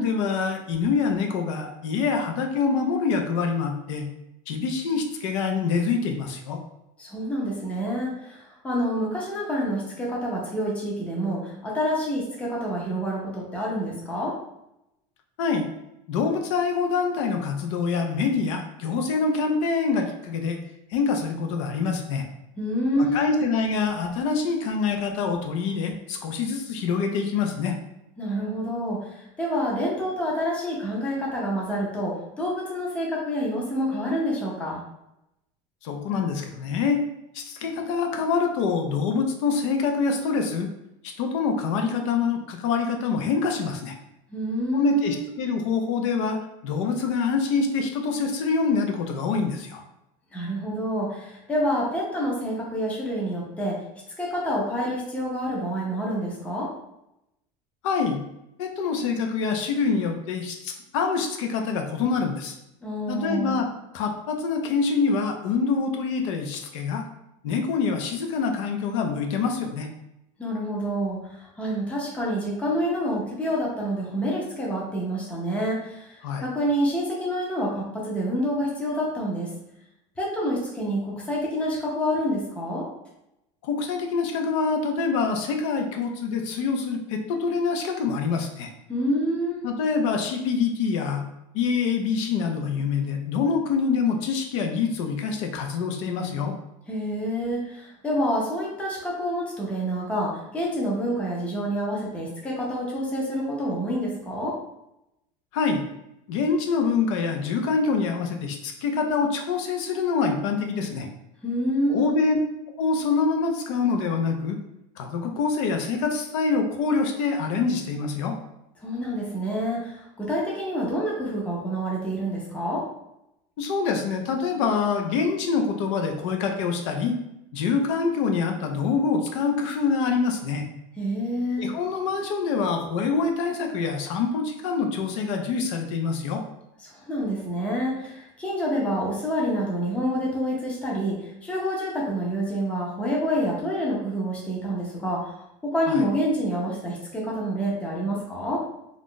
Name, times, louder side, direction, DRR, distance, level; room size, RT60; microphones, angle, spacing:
voice 1, 0.0-4.1 4.5-6.6 15.4-15.7 16.1-20.6 20.9-22.3 23.0-27.8 35.8-37.0 37.3-40.7 41.0-43.9 44.7-49.8 57.8-58.2 58.6-62.5 63.1-63.7 63.9-67.0 67.4-69.9 76.2-76.5 83.6-88.7 89.6-91.2 91.5-96.5 105.5-105.8 106.3-111.1 111.9-112.4 112.8-114.6 115.0-118.3 123.6-127.2 127.5-130.6 131.6-136.4 145.9-146.0, left 5 dB, 75° left, 4 dB, 0.5 m, -25 dB
voice 2, 7.0-14.4 22.6-23.3 28.2-34.8 44.3-45.2 50.3-53.8 54.2-56.7 62.8-63.6 70.4-79.5 80.2-82.9 88.9-89.6 96.9-104.6 111.4-112.2 118.8-122.9 131.0-131.7 136.8-145.3 145.6-148.6, equal, 10° left, -3 dB, 0.5 m, -27 dB
2.5 x 2.4 x 3.6 m, 0.85 s
cardioid pair, 175°, 16 cm